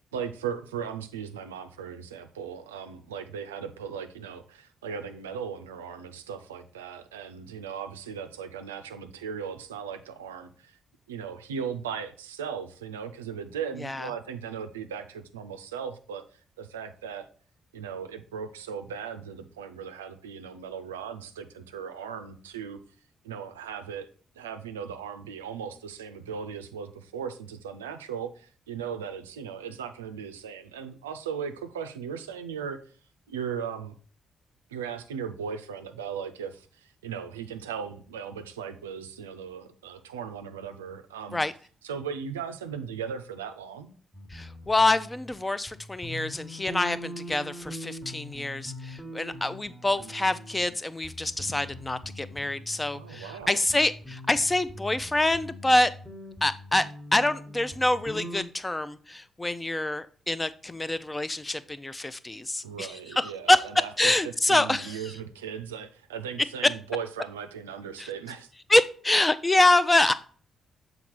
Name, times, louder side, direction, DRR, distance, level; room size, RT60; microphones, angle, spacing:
voice 1, 0.1-10.8 11.1-16.2 16.6-17.3 17.7-22.8 23.2-24.1 24.3-32.8 33.3-33.9 34.7-41.4 41.8-43.9 52.9-53.6 62.6-68.5, right 7 dB, 90° right, 8 dB, 0.4 m, -37 dB
sound 1, 44.1-45.3 45.7-50.7 51.0-53.4 53.7-58.4, equal, 5° left, 1.3 m, -42 dB
voice 2, 44.3-55.9 56.4-56.9 57.1-62.9 63.2-63.6 64.0-65.0 68.0-68.1 68.7-70.1, left 2 dB, 20° left, 14 dB, 0.6 m, -26 dB
7.1 x 3.9 x 4.5 m, 0.43 s
hypercardioid pair, 40°, 0 cm